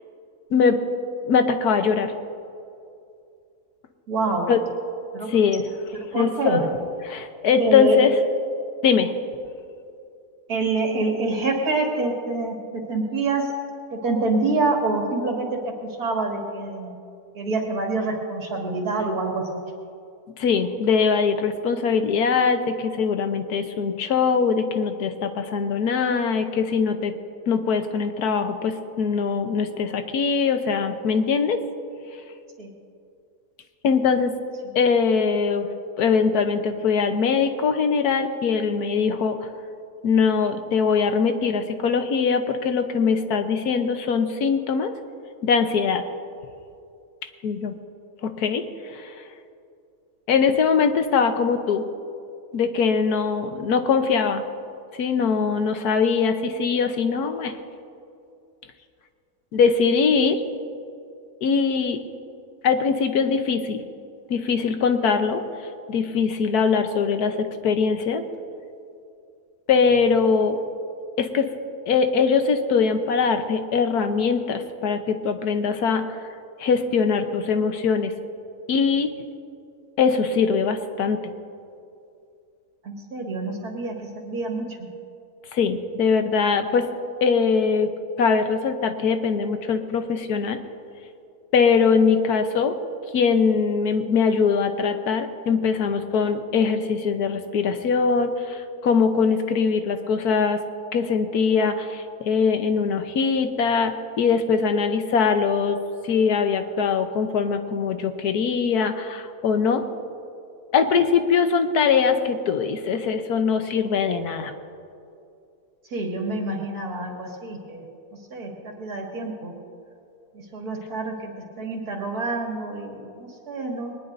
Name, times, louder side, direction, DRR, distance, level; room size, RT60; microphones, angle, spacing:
voice 1, 0.5-0.8 1.2-2.1 4.5-4.6 5.3-5.7 6.1-6.6 7.1-8.1 8.8-9.1 20.4-27.1 27.5-31.6 33.8-34.3 34.7-35.7 36.0-39.5 40.0-44.9 45.4-46.0 47.4-47.8 48.2-49.1 50.3-51.8 52.5-54.4 55.0-57.5 59.5-60.4 61.4-62.0 62.6-63.8 64.3-65.4 65.9-68.2 69.7-70.6 71.2-71.5 71.9-76.2 76.6-78.1 78.7-79.1 80.0-81.3 85.5-86.9 87.2-87.9 88.2-90.6 91.5-92.8 93.1-100.6 100.9-105.8 106.0-109.8 110.7-114.5, left 5 dB, 85° left, 7 dB, 1.5 m, -22 dB
voice 2, 4.1-4.5 5.1-5.3 5.9-6.6 7.6-8.0 10.5-13.5 13.9-15.7 16.0-16.9 17.3-19.4 32.6-32.7 82.8-84.9 115.9-117.9 118.3-119.5 120.3-121.3 121.6-123.9, right 3 dB, 75° right, 0 dB, 2.7 m, -27 dB
21.5 x 19.5 x 2.7 m, 2.5 s
omnidirectional pair, 1.6 m